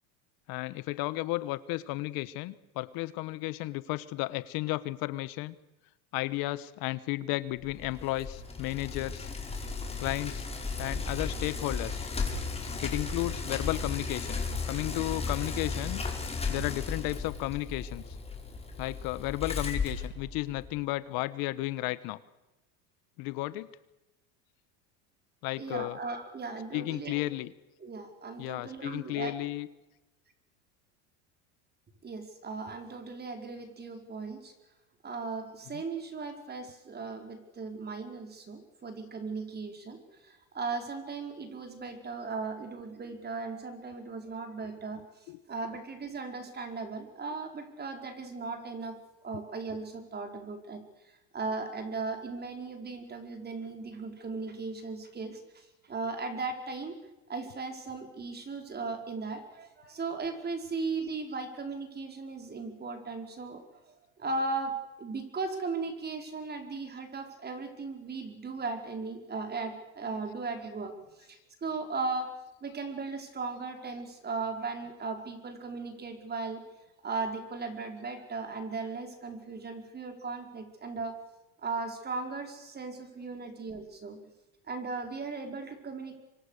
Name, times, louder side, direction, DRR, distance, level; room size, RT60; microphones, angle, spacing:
voice 1, 0.5-5.5 6.1-9.3 10.0-10.5 10.8-12.1 12.8-14.4 14.7-16.0 16.5-18.2 18.8-22.2 23.2-23.7 25.4-26.0 26.7-27.5 28.4-29.7 35.7-35.8 45.3-45.4, left 18 dB, 60° left, 16 dB, 1.3 m, -33 dB
Bicycle, 7.6-20.8, left 4 dB, 15° left, 5.5 m, -35 dB
voice 2, 25.6-27.2 27.8-29.3 32.0-34.5 35.0-45.0 45.5-49.0 49.2-50.8 51.3-56.9 57.3-63.6 64.2-64.7 65.0-70.9 71.2-72.3 72.6-76.6 77.0-81.2 81.6-84.2 84.7-86.1, right 4 dB, 25° right, 5 dB, 5.2 m, -37 dB
26.5 x 25.5 x 6.8 m, 1.0 s
supercardioid pair, 110°, 39 cm